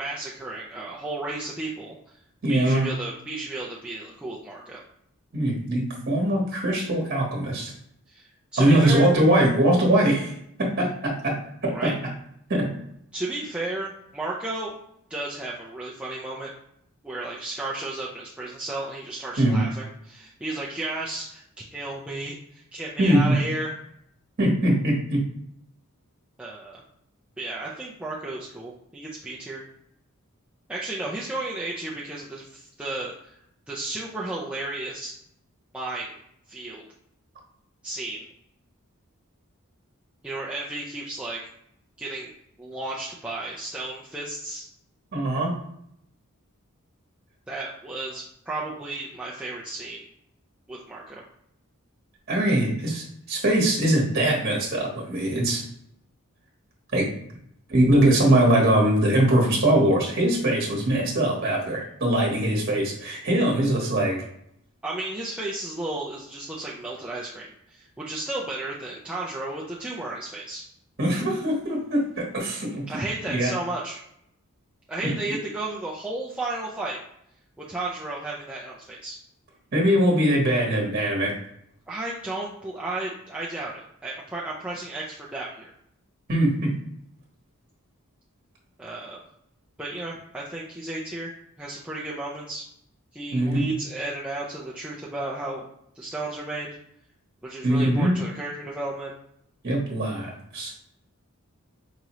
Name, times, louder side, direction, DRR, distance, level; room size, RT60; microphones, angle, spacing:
voice 1, 0.0-2.2 2.5-4.8 8.1-9.1 11.7-11.9 13.1-14.7 15.1-16.5 17.0-21.4 21.7-23.7 26.4-26.8 27.4-29.6 30.7-33.4 33.7-35.1 35.7-36.2 36.5-36.8 37.8-38.3 40.2-41.4 42.0-42.3 42.6-44.7 47.5-50.0 50.7-51.2 64.8-70.6 72.9-74.0 74.9-77.0 77.6-79.2 81.9-85.7 88.8-89.2 89.8-91.3 91.6-92.6 93.1-95.6 95.9-96.8 97.4-99.1, right 2 dB, 5° right, -5 dB, 0.4 m, -33 dB
voice 2, 2.4-2.9 5.3-7.7 8.6-10.3 10.6-11.4 11.6-11.9 12.5-12.7 19.4-19.6 23.0-23.4 24.4-25.2 45.1-45.5 52.3-55.6 56.9-57.1 57.7-64.2 71.0-73.0 73.3-73.5 75.0-75.1 79.7-81.3 86.3-86.7 93.3-93.6 97.6-98.1 99.6-100.7, right 1 dB, 45° right, -2 dB, 1.1 m, -22 dB
4.8 x 2.7 x 3.0 m, 0.73 s
head